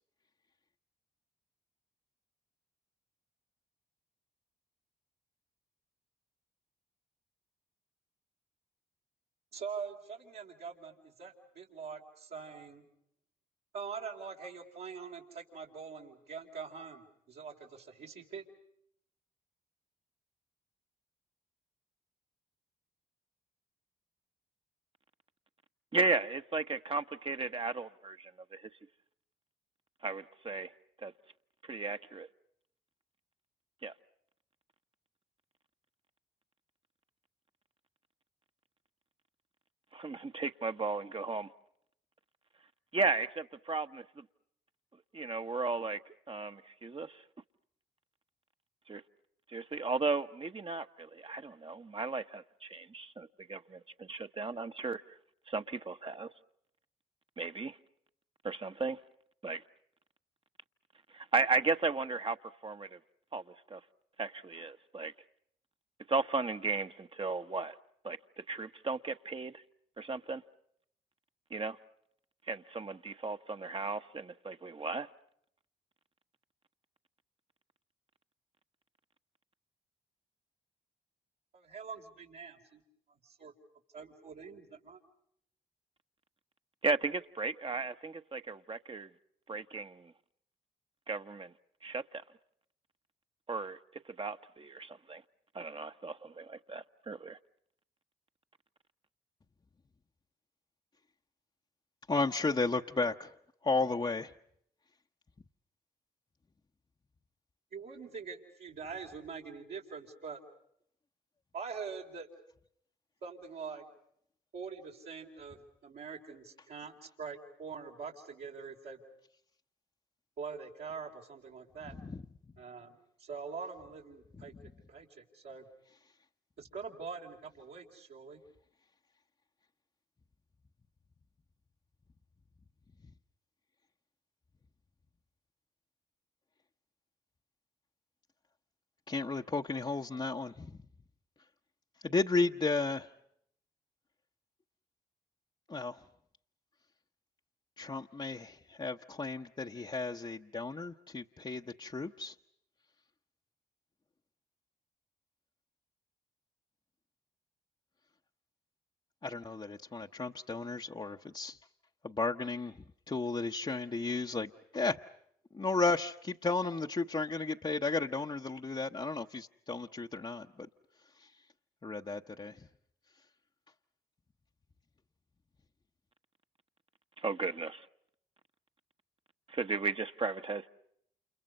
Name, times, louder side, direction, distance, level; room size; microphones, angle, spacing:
voice 1, 9.5-12.8 13.7-18.4 81.5-82.8 83.2-83.5 83.9-85.0 103.0-103.2 107.7-110.4 111.5-112.3 113.2-113.8 114.5-119.0 120.4-122.0 122.6-124.5 124.9-125.7 126.6-128.4, right 5 dB, 75° right, 4.4 m, -44 dB
voice 2, 25.9-28.7 30.0-30.7 31.0-31.1 31.6-32.3 33.8-33.9 39.9-41.5 42.9-44.2 45.1-46.0 46.3-47.2 48.9-49.0 49.5-55.0 55.5-56.3 57.4-57.8 58.4-59.0 59.4-59.6 61.1-62.4 62.6-63.0 63.3-63.8 64.2-65.1 66.1-67.8 68.0-68.2 68.5-69.6 70.0-70.4 71.5-71.8 72.5-75.1 86.8-89.1 89.5-90.1 91.1-91.5 91.8-92.2 93.5-93.8 94.0-95.2 95.5-97.4 177.2-177.9 179.5-180.7, right 3 dB, 30° right, 1.2 m, -35 dB
voice 3, 102.1-103.3 103.6-104.3 121.8-122.2 139.1-140.8 142.0-143.1 145.7-146.0 147.8-152.3 159.2-161.6 162.0-162.8 163.1-165.0 165.5-170.7 171.2-171.3 171.8-172.6, left 3 dB, 30° left, 0.9 m, -34 dB
30.0 x 28.5 x 5.4 m
supercardioid pair, 50°, 17 cm